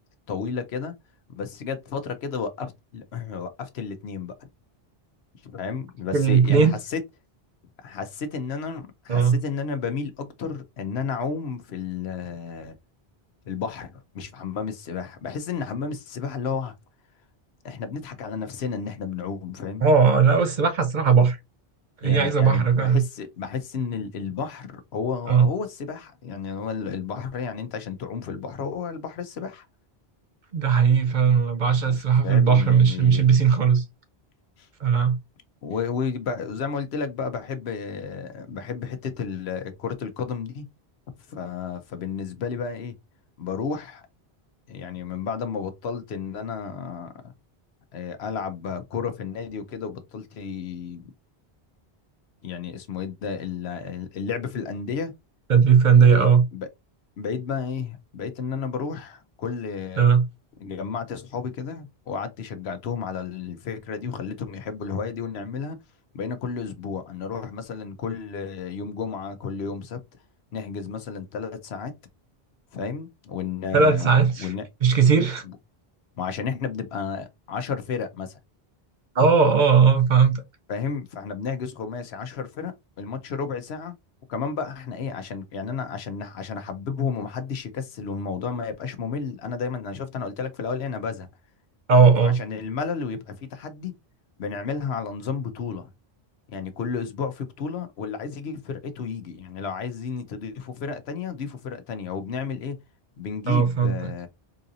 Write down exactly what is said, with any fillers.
طويلة كده. بس جت فترة كده وقفت وقفت الاتنين بقى، فاهم؟ بس يعني الاثنين. حسيت حسيت ان انا اه. حسيت ان انا بميل اكتر ان انا اعوم في ال- في البحر، مش في حمام السباحة. بحس ان حمام السباحة اللي هو احنا بنضحك على نفسنا ان احنا بنعوم، فاهم؟ اه لا، السباحة الصراحة بحر، هي يعني عايزة يعني بحر فعلا. بحس بحس ان ال- البحر هو اه هو السباحة. يعني هو ال- البحر، يعني انت عشان تعوم في البحر هو البحر السباحة. ده حقيقي فعلا، أنا بعشق السباحة في فاهم البحر، مش مش يعني؟ البسين خالص. فأنا و- وزي ما قلت لك بقى، بحب بحب حتة ال- كرة القدم دي. ف... فبالنسبة لي بقى ايه، بروح يعني من بعد ما بطلت ان انا آه، العب كرة في النادي وكده، وبطلت يعني اسمه ايه ده ال- اللعب في الأندية. تدريب في أندية بقيت اه. ب- بقيت بقى ايه بقيت ان انا بروح كل اه جمعت اصحابي كده وقعدت شجعتهم على الفكره دي وخليتهم يحبوا الهوايه دي ونعملها. بقينا كل اسبوع نروح مثلا كل يوم جمعه كل يوم سبت، نحجز مثلا ثلاث ساعات، فاهم؟ ون ثلاث ساعات ون مش كتير. وعشان احنا بنبقى عشر فرق مثلا، اه اه اه فهمت. فاهم؟ فاحنا بنحجز خماسي عشر فرق، الماتش ربع ساعة. وكمان بقى احنا ايه، عشان يعني انا عشان عشان احببهم ومحدش يكسل والموضوع ما يبقاش ممل. انا دايما انا شفت، انا قلت لك في الاول إيه، انا بزهق. اه اه فعشان الملل ويبقى فيه تحدي، بنعملها على نظام بطولة. يعني كل اسبوع في بطولة، واللي عايز يجي فرقته يجي. يعني لو عايزين تضيفوا فرق تانية ضيفوا فرق تانية. وبنعمل ايه، اه بنجيب فهمت. آه،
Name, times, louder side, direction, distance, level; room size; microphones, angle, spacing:
voice 1, 0.3-0.9 1.4-4.5 5.4-7.0 7.8-12.7 13.5-16.7 17.6-19.8 22.0-29.7 31.8-33.3 34.6-34.7 35.6-40.7 41.3-42.9 43.4-44.0 44.7-47.3 47.9-51.0 52.4-55.1 56.1-56.3 56.5-56.7 57.2-60.1 60.6-65.8 66.1-70.0 70.5-71.9 72.7-74.6 75.4-75.6 76.2-78.4 80.7-83.9 84.3-91.3 92.2-93.9 94.4-95.9 96.5-102.8 103.2-104.3, left 6 dB, 85° left, 1.0 m, -32 dB
voice 2, 6.1-6.7 9.1-9.4 19.8-21.4 22.0-23.0 25.3-25.5 30.5-33.8 34.8-35.2 55.5-56.4 60.0-60.2 73.7-74.5 74.8-75.4 79.2-80.3 91.9-92.4 103.5-104.1, right 6 dB, 55° right, 0.7 m, -18 dB
3.9 x 2.5 x 2.7 m
omnidirectional pair, 1.1 m